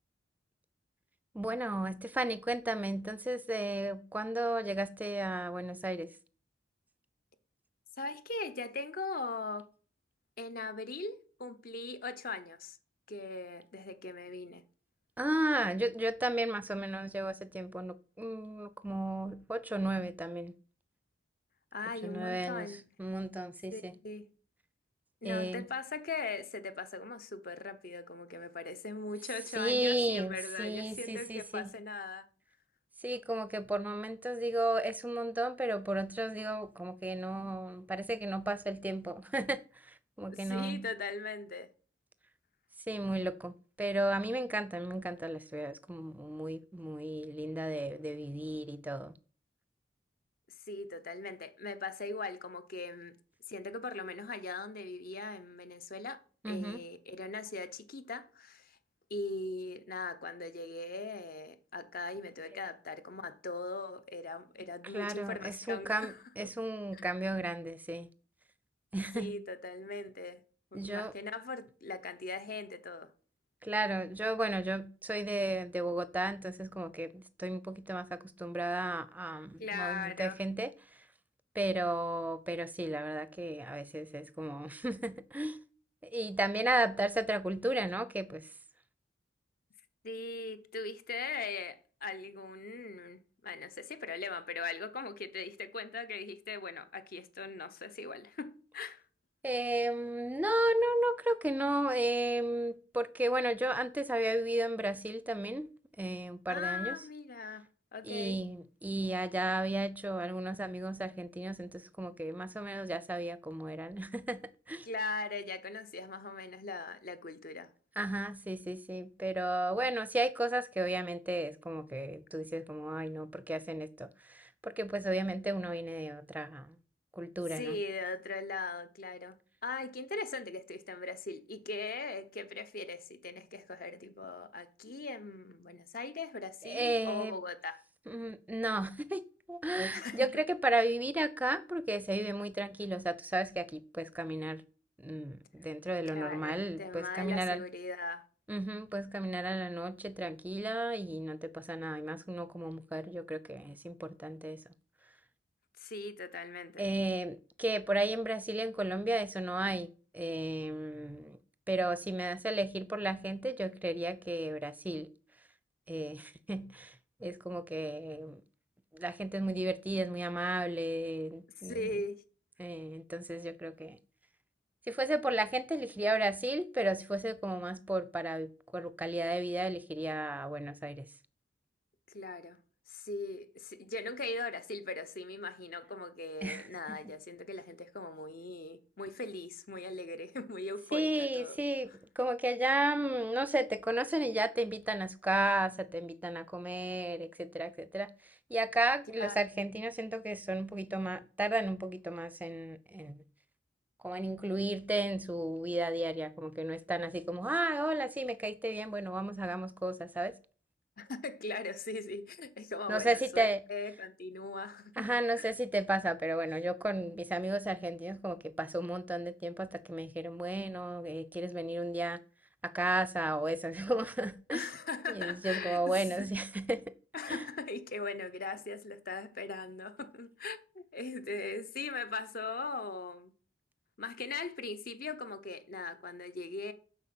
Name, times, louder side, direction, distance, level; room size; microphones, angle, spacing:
voice 1, 1.3-6.1 15.2-20.5 22.0-22.7 23.0-23.9 25.2-25.7 29.6-31.7 33.0-40.9 42.9-49.1 56.4-56.8 64.9-68.1 68.9-69.3 70.7-71.1 73.6-80.7 81.5-85.6 86.0-88.5 99.4-105.7 106.0-107.0 108.0-114.9 118.0-126.8 127.2-127.8 136.6-137.4 138.1-139.2 139.5-144.6 145.0-147.7 148.5-154.6 156.8-161.4 161.7-165.1 165.9-166.9 167.2-168.4 168.9-172.0 172.6-174.0 174.9-181.1 186.4-187.1 190.9-198.1 198.5-203.2 204.0-210.3 212.9-213.6 215.0-222.2 222.6-224.7 225.1-226.9 227.3-227.5, right 1 dB, 10° right, 0.5 m, -34 dB
voice 2, 8.0-9.7 10.4-12.8 13.1-14.6 21.7-22.8 23.7-24.3 25.2-32.3 40.3-41.7 50.7-53.1 53.5-56.2 56.5-58.7 59.1-66.2 66.9-67.0 69.1-70.4 70.7-73.1 79.6-80.4 90.0-99.0 106.5-108.4 114.9-117.7 127.6-137.8 139.9-140.3 146.1-148.3 155.8-156.9 171.7-172.2 182.1-182.6 182.9-191.6 199.2-199.6 211.0-215.1 215.4-215.5 224.5-226.3 227.1-233.3 234.0-236.7, left 3 dB, 55° left, 0.8 m, -40 dB
8.0 x 6.0 x 7.6 m
head